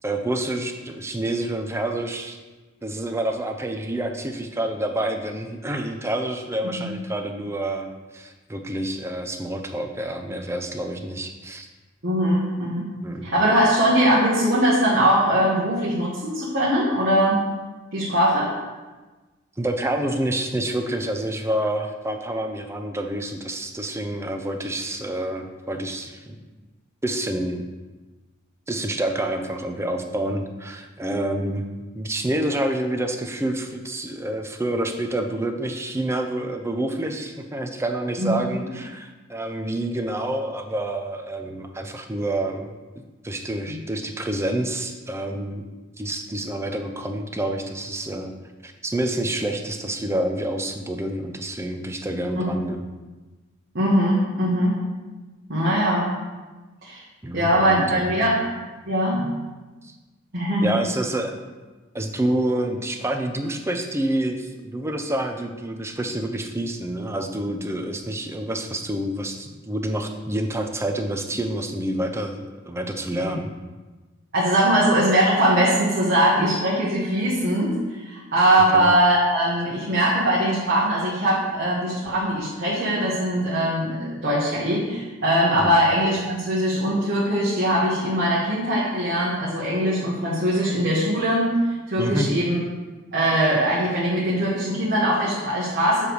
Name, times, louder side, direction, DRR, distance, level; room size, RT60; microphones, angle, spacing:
voice 1, 0.0-2.4 2.8-11.7 13.0-13.3 19.6-26.4 27.0-27.6 28.7-31.6 31.9-42.7 43.2-45.7 46.0-48.3 48.6-52.8 57.2-58.2 59.8-59.9 60.6-61.3 61.9-73.5 78.7-78.9 85.6-85.7 92.0-92.3, right 1 dB, 15° right, 5 dB, 0.6 m, -28 dB
voice 2, 12.0-12.9 13.2-17.4 17.9-18.5 38.2-38.3 52.3-52.4 53.7-54.8 55.5-56.1 56.8-57.0 57.3-58.4 58.9-59.4 60.3-60.7 74.3-77.8 78.0-91.6 91.9-92.6 93.1-96.1, right 1 dB, 55° right, -7 dB, 1.4 m, -21 dB
7.4 x 3.4 x 6.2 m, 1.2 s
head